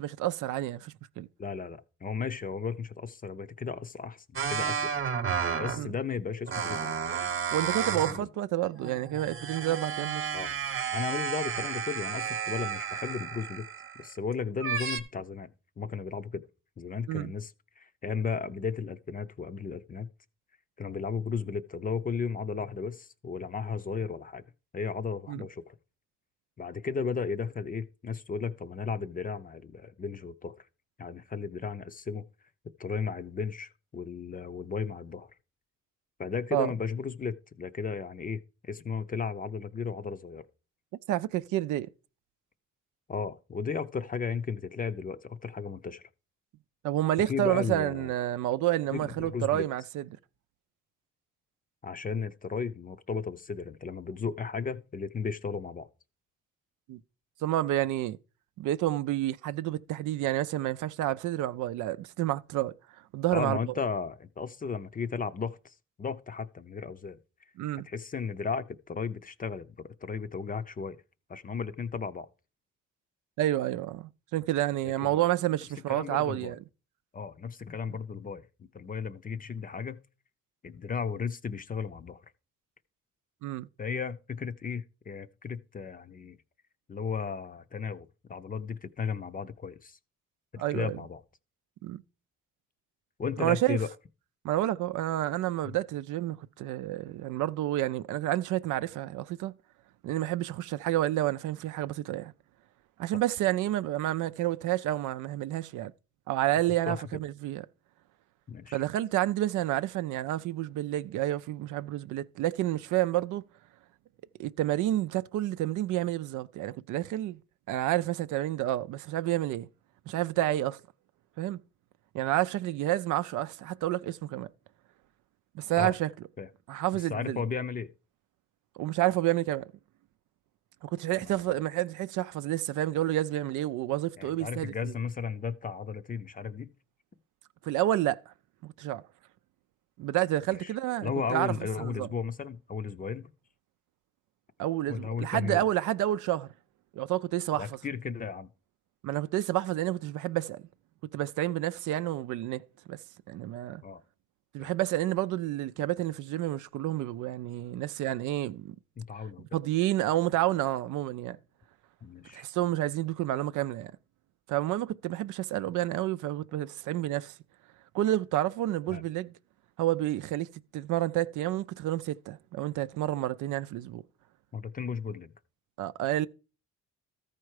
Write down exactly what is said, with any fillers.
مش هتأثر عادي يعني، مفيش مشكلة. لا لا لا، هو ماشي، هو بقولك مش هتأثر، بقى كده أصلا أحسن كده أسوأ. بس ده ما يبقاش اسمه فري. وانت كده تبقى وفرت وقت برضه يعني، كده بقيت بتنزل اربع ايام بس. اه، انا ماليش دعوه بالكلام ده كله، انا اصلا في بالك مش بحب البروز بليت. بس بقول لك ده النظام بتاع زمان، هما كانوا بيلعبوا كده. زمان كان امم. الناس ايام بقى بدايه الالفينات وقبل الالفينات كانوا بيلعبوا بروز بليت، اللي هو كل يوم عضله واحده بس، ولا معاها صغير ولا حاجه، هي عضله واحده امم. وشكرا. بعد كده بدأ يدخل ايه، ناس تقول لك طب ما نلعب الدراع مع البنش والظهر، يعني نخلي الدراع نقسمه، التراي مع البنش وال- والباي مع الظهر. فده كده ما اه. بقاش برو سبليت، ده كده يعني ايه اسمه، تلعب عضله كبيره وعضله صغيره. بس على فكرة كتير ديت. اه، ودي اكتر حاجه يمكن بتتلعب دلوقتي، اكتر حاجه منتشره. طب هما ليه وفي اختاروا بقى مثلا موضوع ان هما يخلوا البرو التراي مع سبليت، الصدر؟ عشان التراي مرتبطه بالصدر، انت لما بتزق حاجه الاتنين بيشتغلوا مع بعض. بس هما ب- يعني بقيتهم بيحددوا بالتحديد، يعني مثلا ما ينفعش تلعب صدر مع باي، لا صدر مع التراي، والظهر اه، مع ما هو انت الباي. انت اصلا لما تيجي تلعب ضغط ضغط حتى من غير اوزان، امم. هتحس ان دراعك التراي بتشتغل، التراي بتوجعك شويه عشان هما الاتنين تبع بعض. ايوه ايوه، عشان كده يعني الموضوع لكن مثلا مش نفس مش موضوع الكلام برضو تعود الباي. يعني. اه، نفس الكلام برضو الباي، انت الباي لما تيجي تشد حاجه، الدراع والريست بيشتغلوا مع الظهر. امم. فهي فكرة إيه؟ هي فكرة آه، يعني اللي هو تناغم العضلات دي، بتتناغم مع بعض كويس، ايوه بتتلعب ايوه. مع بعض. مم. وأنت هو انا لعبت إيه شايف، بقى؟ ما انا بقول لك اهو، انا انا لما بدات الجيم كنت آه، يعني برضو يعني انا كان عندي شويه معرفه بسيطه، لاني ما بحبش اخش الحاجه والا وانا فاهم فيها حاجه بسيطه يعني، عشان آه، بس يعني ايه ما ما ما كروتهاش او ما ما اهملهاش يعني، او على الاقل يعني اعرف صح كده. اكمل فيها. ماشي. فدخلت عندي مثلا معرفه ان يعني اه في بوش بالليج، ايوه في مش عارف بروس بليت، لكن مش فاهم برضو التمارين بتاعت كل تمرين بيعمل ايه بالظبط يعني. كنت داخل انا عارف مثلا التمرين ده اه، بس مش عارف بيعمل ايه، مش عارف بتاع ايه اصلا، فاهم؟ يعني أنا عارف شكل الجهاز، ما اعرفش أص- حتى اقول لك اسمه كمان، بس انا عارف أه، شكله، فاهم. حافظ بس عارف هو الدل... بيعمل إيه؟ ومش عارف هو بيعمل إيه كمان. ما كنتش لحقت أف- ماشي. ما لحقتش احفظ لسه، فاهم؟ جو الجهاز بيعمل ايه ووظيفته يعني ايه، أنت عارف بيستهدف الجهاز ده ايه. مثلا ده بتاع عضلتين، مش عارف دي؟ في الاول لا، ما كنتش اعرف، بدات دخلت ماشي، كده لو هو كنت اعرف أول بس أول النظام. أسبوع مثلا، أول أسبوعين، اول ولا اسبوع أول كام لحد اول يوم؟ لحد اول شهر يعتبر كنت لسه ده بحفظ. كتير كده يا عم. ما انا كنت لسه بحفظ لان انا كنتش بحب اسال، كنت بستعين بنفسي يعني وبالنت بس يعني، ما أه، كنتش بحب اسال لان برضو الكباتن اللي في الجيم مش كلهم بيبقوا يعني ناس يعني ايه، متعاونة وكده. فاضيين او متعاون اه عموما يعني، ماشي. فتحسهم مش عايزين يدوك المعلومه كامله يعني. فالمهم كنت ما بحبش اساله يعني قوي، فكنت بستعين بنفسي. كل اللي كنت اعرفه ان البوش تمام. بالليج هو بيخليك تت- تتمرن تلات ايام، وممكن تخليهم ستة لو انت هتتمرن مرتين يعني في الاسبوع. مرتين بوش بود ليج. آه،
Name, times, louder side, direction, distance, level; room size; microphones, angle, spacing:
voice 1, 0.0-1.3 5.8-5.9 7.5-10.2 17.1-17.3 25.3-25.4 36.5-36.7 41.1-41.9 46.8-50.0 56.9-57.0 57.4-58.2 58.6-62.7 63.1-63.6 67.6-67.9 73.4-76.6 83.4-83.7 90.6-91.0 91.8-92.0 93.4-93.8 94.4-99.5 100.0-102.3 103.0-105.9 106.3-107.6 108.7-113.4 114.4-117.4 117.7-119.7 120.1-120.8 121.4-121.6 122.1-124.5 125.5-126.1 126.7-127.4 128.8-129.7 130.8-134.9 137.6-138.3 138.6-139.0 140.0-142.1 144.6-146.5 146.9-147.7 149.0-150.6 151.1-152.6 152.9-153.0 153.3-153.8 154.5-158.7 159.5-161.4 162.3-163.9 164.5-167.3 167.9-169.3 169.8-174.0 175.8-176.3, right 14 dB, 80° right, 0.5 m, -29 dB
voice 2, 1.4-4.9 5.5-6.9 8.0-8.3 10.3-10.6 10.9-13.7 14.0-16.4 16.8-20.1 20.8-24.4 24.7-25.7 26.6-30.5 31.0-32.3 32.8-35.3 36.2-40.4 43.1-46.0 47.2-48.1 48.9-49.6 51.8-55.9 63.3-67.2 67.8-69.7 70.0-71.0 71.3-72.3 74.8-75.2 75.9-76.5 77.1-80.0 80.6-82.2 83.8-86.4 86.9-90.0 90.5-91.2 93.2-93.9 103.1-103.2 106.9-107.0 108.5-108.8 125.8-126.0 126.4-126.5 127.1-127.9 131.2-131.4 134.2-136.7 140.5-140.7 141.0-143.3 144.9-145.7 147.6-148.5 153.8-154.0 154.6-154.7 159.0-159.6 162.0-162.4 168.9-169.0 174.5-175.3, left 5 dB, 30° left, 0.6 m, -35 dB
sound 1, 4.4-5.9 6.5-8.3 8.6-14.1 14.6-15.0, right 7 dB, 45° right, 1.0 m, -32 dB
13.5 x 4.5 x 4.8 m
cardioid pair, 90°, 30 cm